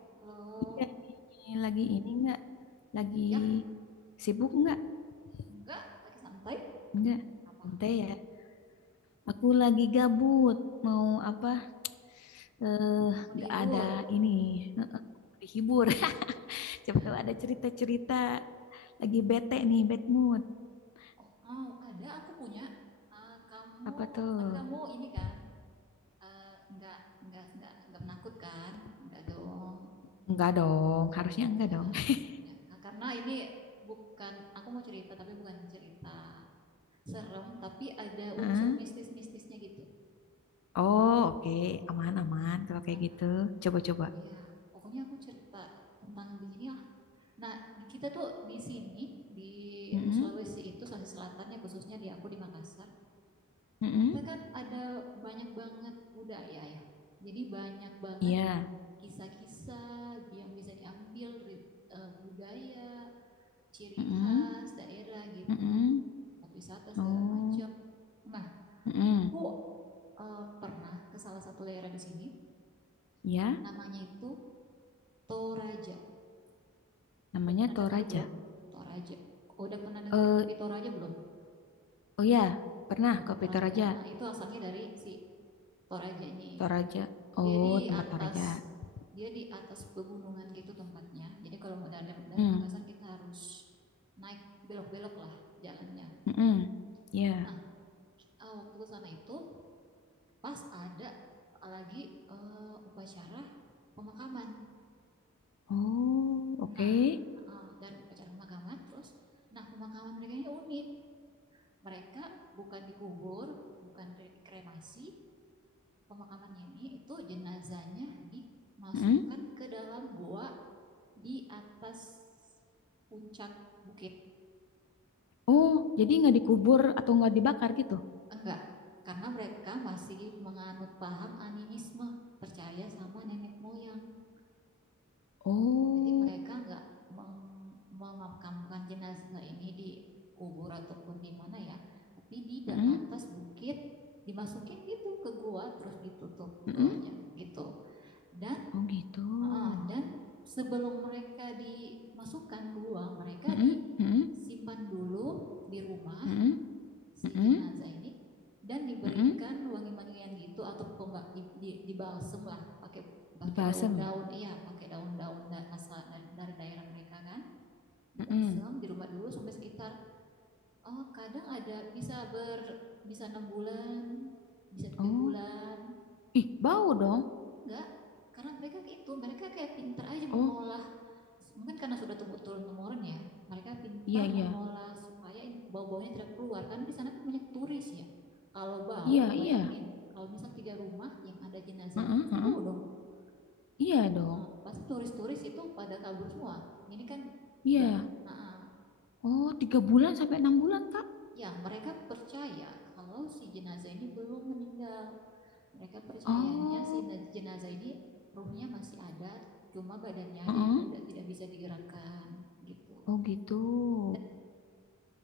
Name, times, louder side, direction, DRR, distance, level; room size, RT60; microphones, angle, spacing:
voice 1, 0.2-0.9 3.3-3.4 5.5-6.6 7.6-7.8 13.3-14.0 16.9-17.1 21.2-22.7 23.1-25.4 26.2-29.9 31.5-32.0 32.4-33.5 33.8-36.5 37.1-39.9 42.9-43.2 44.1-46.9 47.2-52.9 54.1-56.9 57.2-58.3 59.0-61.6 61.9-63.1 63.7-65.8 66.5-67.7 68.2-68.9 69.3-69.5 70.2-72.3 73.6-74.4 75.3-76.1 77.4-79.2 79.6-81.3 83.4-85.2 85.9-86.8 87.4-88.6 89.1-93.6 94.2-96.2 97.4-97.6 98.4-99.5 100.4-101.2 101.6-103.6 104.0-104.7 106.6-107.0 107.5-109.1 109.5-110.9 111.5-115.1 116.1-118.4 118.8-120.6 121.2-122.2 123.1-123.5 123.8-124.2 128.3-128.6 129.0-134.1 136.2-140.0 140.4-142.0 142.3-143.8 144.2-148.6 149.4-150.2 150.4-153.8 154.5-156.4 157.2-158.2 158.6-163.1 163.3-167.5 168.1-170.0 170.8-172.8 173.0-174.3 174.7-176.0 177.5-177.9 178.3-180.9 181.4-188.1 188.5-192.9 194.3-197.3 197.7-197.9 198.2-198.7 201.3-208.0 208.3-209.5 209.7-213.1, right 1 dB, 20° right, 4 dB, 0.7 m, -44 dB
voice 2, 1.5-2.4 2.9-3.6 4.2-4.8 6.9-7.2 7.6-8.2 9.3-10.6 10.8-11.7 12.3-14.9 15.4-18.4 18.7-20.4 24.0-24.6 30.3-32.3 38.4-38.8 40.7-44.1 49.9-50.3 53.8-54.2 58.2-58.7 64.0-64.5 65.5-66.0 67.0-67.6 68.9-69.3 73.2-73.6 77.3-78.3 80.1-80.5 82.2-82.6 82.9-84.0 86.6-87.1 87.4-88.6 92.4-92.6 96.3-96.7 97.1-97.5 105.7-107.2 118.9-119.2 125.5-128.0 135.4-136.3 142.7-143.0 146.7-147.0 148.7-149.8 153.5-154.3 156.3-156.6 157.2-157.6 159.0-159.3 163.4-164.1 168.2-168.6 175.0-175.3 176.3-177.3 180.3-180.5 184.1-184.6 189.1-189.7 192.0-192.6 193.8-194.4 197.6-198.0 199.2-201.0 206.3-207.0 210.5-210.8 213.1-214.2, left 7 dB, 80° left, 15 dB, 0.3 m, -28 dB
10.5 x 6.7 x 4.3 m, 2.1 s
head